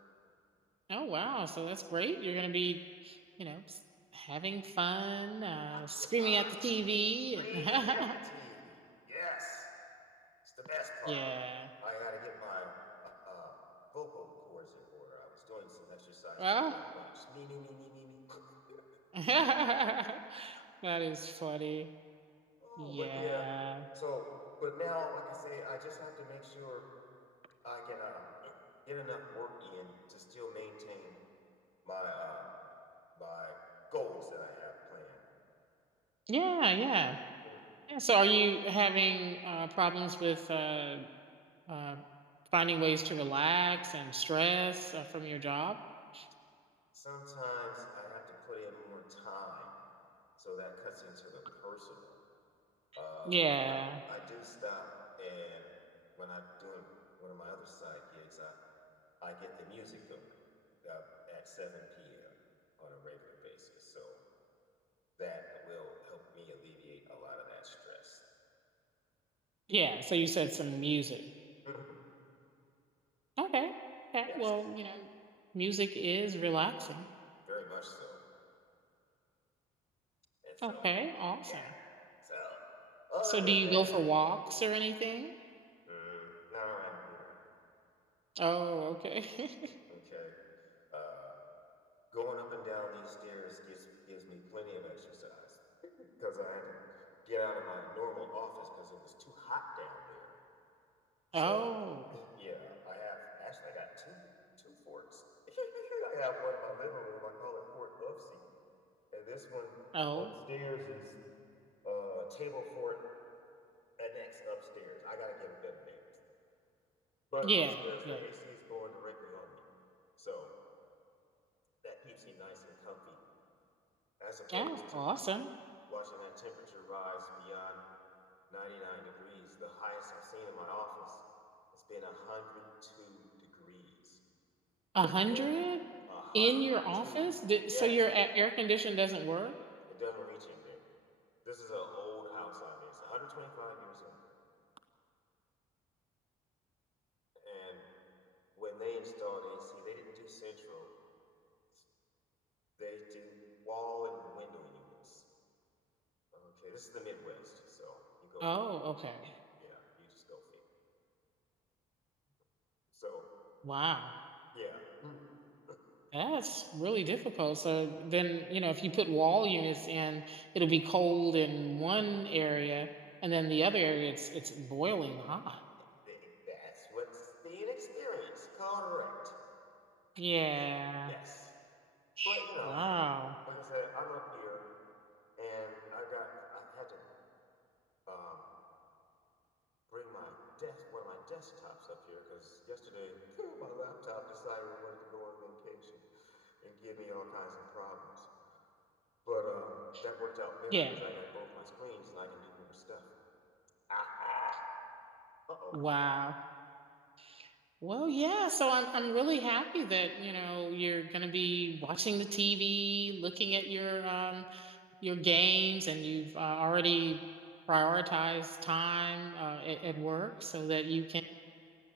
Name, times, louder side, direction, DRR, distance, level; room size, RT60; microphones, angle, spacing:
voice 1, 0.9-3.8 4.1-8.1 11.1-11.7 16.4-16.8 19.1-21.9 22.8-23.8 36.3-37.2 37.9-41.1 41.7-42.0 42.5-45.8 46.1-46.3 53.3-54.0 69.7-71.2 73.4-73.7 74.1-75.1 75.5-77.1 80.6-81.6 83.3-85.3 88.4-89.7 101.3-102.0 109.9-110.3 117.4-117.7 118.1-118.2 124.5-125.5 134.9-135.8 136.3-139.5 143.0-143.1 158.4-159.3 163.6-164.1 166.1-172.9 173.2-175.6 180.2-181.1 182.2-183.3 200.7-200.9 205.7-206.3 207.2-207.5 207.8-217.2 217.7-221.2, right 5 dB, 30° right, 10 dB, 1.0 m, -33 dB
voice 2, 5.7-6.6 7.3-8.0 8.3-8.8 9.1-9.7 10.6-11.3 11.8-12.7 13.0-13.6 13.9-18.4 18.7-18.8 20.3-20.6 22.6-23.5 23.9-24.3 24.6-26.9 27.6-28.5 28.9-31.2 31.9-32.6 33.2-33.6 33.9-35.2 37.4-37.7 46.9-49.7 50.4-52.2 52.9-53.8 54.1-54.9 55.2-55.7 56.2-56.9 57.2-58.5 59.2-60.3 60.8-62.3 62.8-64.2 65.2-68.2 71.6-71.9 74.3-74.4 77.5-78.2 80.4-80.9 81.4-81.8 82.2-82.6 83.1-83.9 85.9-87.3 89.6-90.3 90.9-91.4 92.1-95.6 95.8-100.4 101.3-101.7 102.1-104.2 104.6-108.4 109.1-109.8 110.1-111.1 111.8-113.0 114.0-116.0 117.3-119.6 120.2-120.5 121.8-123.2 124.2-125.1 125.9-127.8 128.5-131.2 131.7-134.2 135.3-135.5 136.1-136.7 137.0-137.3 137.7-138.0 139.9-140.8 141.5-144.2 147.4-147.9 148.6-150.9 152.8-153.4 153.7-155.2 156.3-158.0 158.3-158.5 159.6-160.6 162.9-163.2 164.5-165.2 165.7-165.8 176.1-179.3 181.0-181.5 182.2-182.8 183.5-184.6 185.4-187.0 188.1-188.4 189.9-198.3 199.3-203.0 203.9-204.6 205.5-205.8, left 3 dB, 35° left, 4 dB, 4.4 m, -45 dB
28.0 x 15.5 x 8.5 m, 2.5 s
figure-of-eight pair, 45°, 20 cm